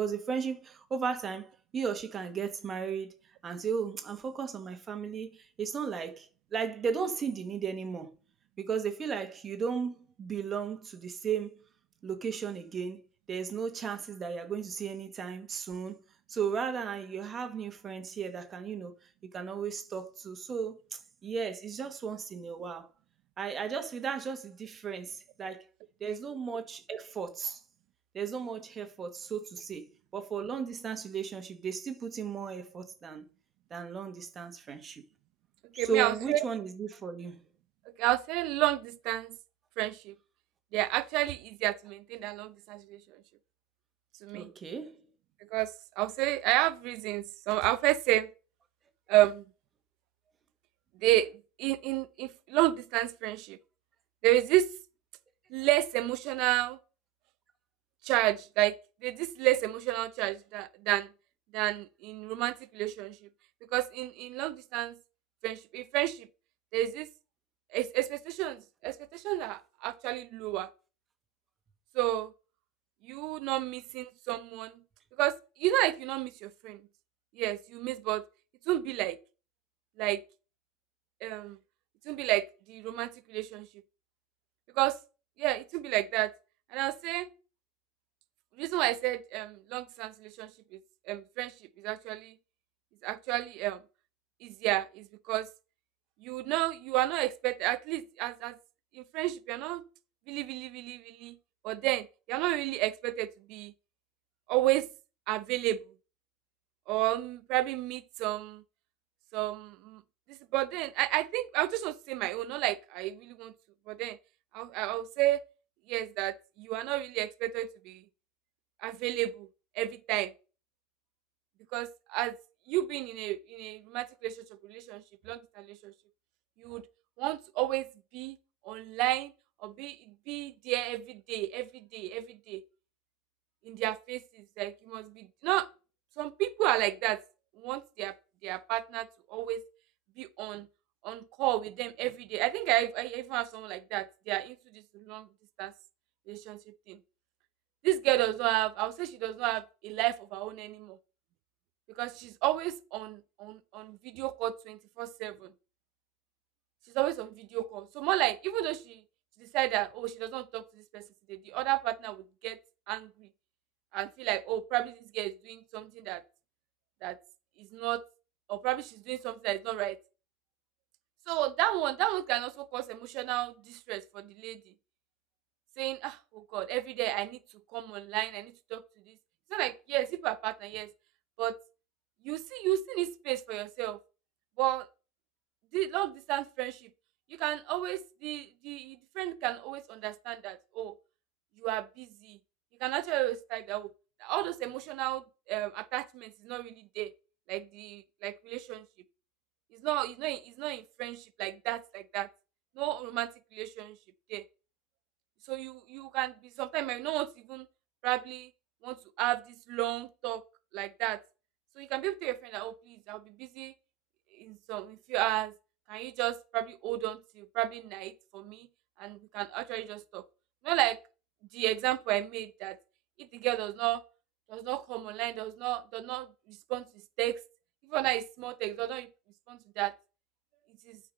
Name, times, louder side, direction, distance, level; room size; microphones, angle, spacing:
voice 1, 0.0-3.1 3.4-8.1 8.6-11.5 12.0-13.0 13.3-16.0 16.3-18.9 19.3-22.9 23.4-25.6 26.0-27.6 28.1-33.2 33.7-35.0 35.7-37.4 44.3-45.0, right 6 dB, 30° right, 1.4 m, -35 dB
voice 2, 35.8-36.4 38.0-39.4 39.8-40.1 40.7-43.2 44.2-44.5 45.5-48.3 49.1-49.4 51.0-51.3 51.6-53.6 54.2-54.7 55.5-56.8 58.0-58.8 59.0-61.1 61.5-63.2 63.7-65.0 65.4-66.3 66.7-67.1 67.7-70.7 71.9-72.3 73.0-74.8 75.2-76.8 77.4-78.2 78.7-79.2 80.0-80.2 81.2-81.6 82.0-83.7 84.8-85.0 85.4-86.3 86.7-87.3 88.6-90.5 91.1-92.3 93.0-93.8 94.4-95.5 96.2-98.6 98.9-99.8 100.3-101.4 101.6-103.7 104.5-104.9 105.3-105.8 106.9-108.6 109.3-110.0 110.3-113.5 113.9-114.2 114.5-115.4 115.9-118.0 118.8-119.5 119.8-120.3 121.7-122.4 122.7-125.9 126.6-126.8 127.2-127.9 128.1-128.4 128.6-129.3 129.6-132.6 133.6-135.7 136.2-137.2 137.6-138.2 138.4-139.6 140.2-140.7 141.0-145.3 145.6-145.7 146.3-147.0 147.8-151.0 152.0-155.5 156.9-159.0 159.4-160.6 160.9-162.6 162.9-163.3 163.9-166.2 167.0-167.2 167.7-168.0 168.5-170.0 171.3-174.6 175.8-177.4 177.7-178.8 179.5-180.9 181.4-181.5 182.2-184.0 184.6-184.9 185.7-186.9 187.3-190.9 191.6-192.4 192.8-193.9 194.2-195.2 195.5-197.1 197.5-198.8 199.7-202.3 202.8-204.0 204.3-204.4 205.5-207.7 208.0-208.5 208.8-210.4 210.7-211.2 211.8-213.7 214.4-215.5 215.9-218.7 219.0-220.2 220.6-221.0 221.5-222.8 223.2-224.0 224.5-226.8 227.2-227.4 227.9-229.1 229.5-229.9 230.9-231.0, right 16 dB, 60° right, 0.7 m, -32 dB
8.6 x 4.9 x 5.2 m
supercardioid pair, 110°, 0 cm